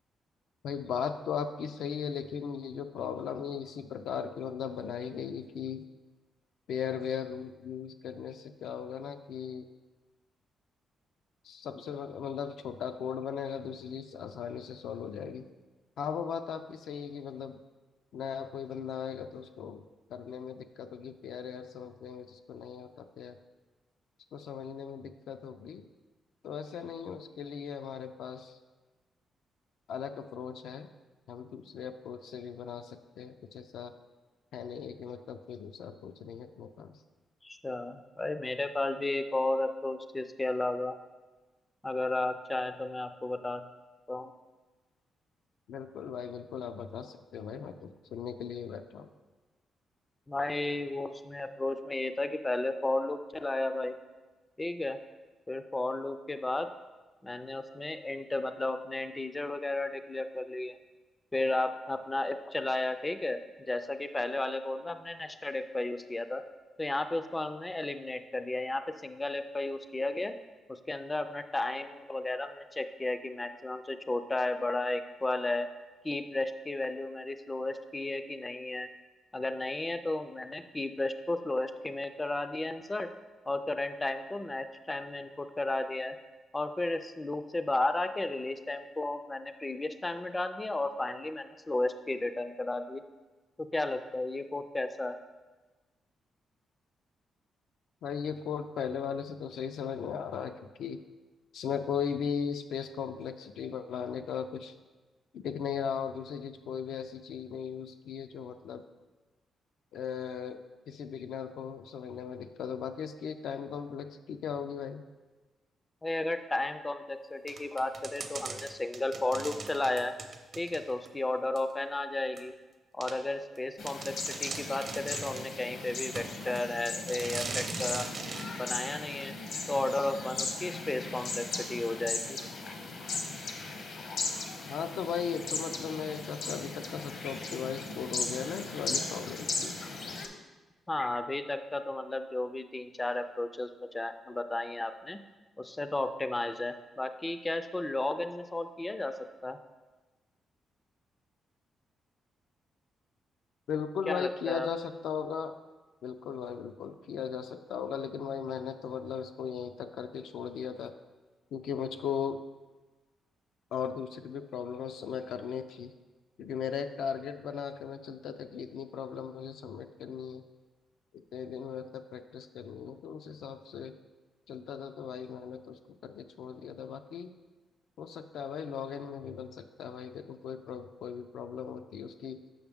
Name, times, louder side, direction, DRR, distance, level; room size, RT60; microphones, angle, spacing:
voice 1, 0.6-5.9 6.7-9.7 11.4-15.5 16.0-17.6 18.1-19.8 20.1-23.4 24.3-25.9 26.4-28.6 29.9-30.9 31.3-33.9 34.5-37.0 45.7-49.1 98.0-101.0 101.5-104.7 105.3-108.8 109.9-115.0 134.7-139.8 153.7-155.5 156.0-160.9 161.5-162.4 163.7-165.9 166.4-170.4 171.3-174.0 174.5-177.3 178.0-182.4, left 7 dB, 80° left, 8 dB, 0.4 m, -37 dB
voice 2, 37.4-41.0 41.8-43.6 44.1-44.3 50.3-54.0 54.6-55.0 55.5-56.7 57.2-60.8 61.3-66.4 66.8-70.3 70.7-75.7 76.0-78.9 79.3-83.1 83.5-86.1 86.5-93.0 93.6-95.2 116.0-120.1 120.6-122.5 122.9-128.1 128.5-129.3 129.7-132.4 140.9-145.2 145.6-149.1 149.4-149.6 154.1-154.7, left 2 dB, 15° left, 10 dB, 0.3 m, -33 dB
sound 1, 117.5-121.1 121.6-121.7 122.4-122.5 123.0-123.2 123.6-123.7 123.9-125.5 126.1-126.7 127.1-128.5, right 4 dB, 45° right, 0.6 m, -40 dB
sound 2, 123.8-140.3, left 3 dB, 60° left, 0.8 m, -37 dB
7.0 x 5.8 x 3.5 m, 1.2 s
cardioid pair, 140°, 0 cm